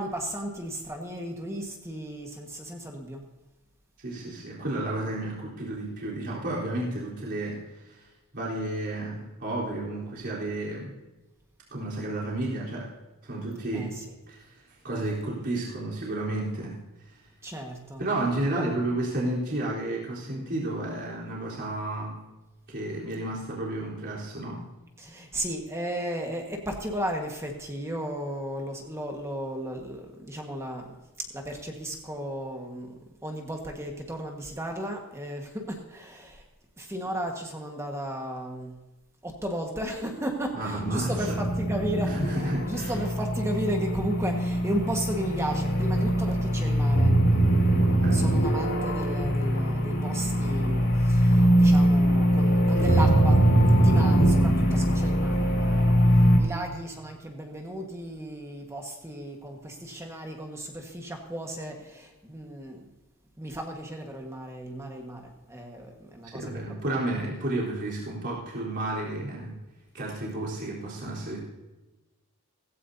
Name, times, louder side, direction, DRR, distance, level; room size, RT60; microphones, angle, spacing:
voice 1, 0.0-3.2 13.7-14.1 17.4-18.1 18.5-18.6 25.0-30.9 31.3-32.9 33.2-36.4 36.8-38.8 39.2-62.9 63.4-67.0, right 1 dB, 10° right, 2 dB, 1.5 m, -35 dB
voice 2, 4.0-8.0 8.3-10.9 11.7-12.9 13.2-13.9 14.3-14.5 14.8-16.8 18.0-22.2 22.7-24.7 40.5-41.5 42.1-43.0 48.0-48.3 52.7-53.0 53.9-54.2 66.3-69.6 69.9-71.4, right 2 dB, 50° right, -6 dB, 3.8 m, -32 dB
sound 1, 40.7-56.4, right 1 dB, 65° left, 4.5 m, -22 dB
16.5 x 16.0 x 2.8 m, 1.1 s
head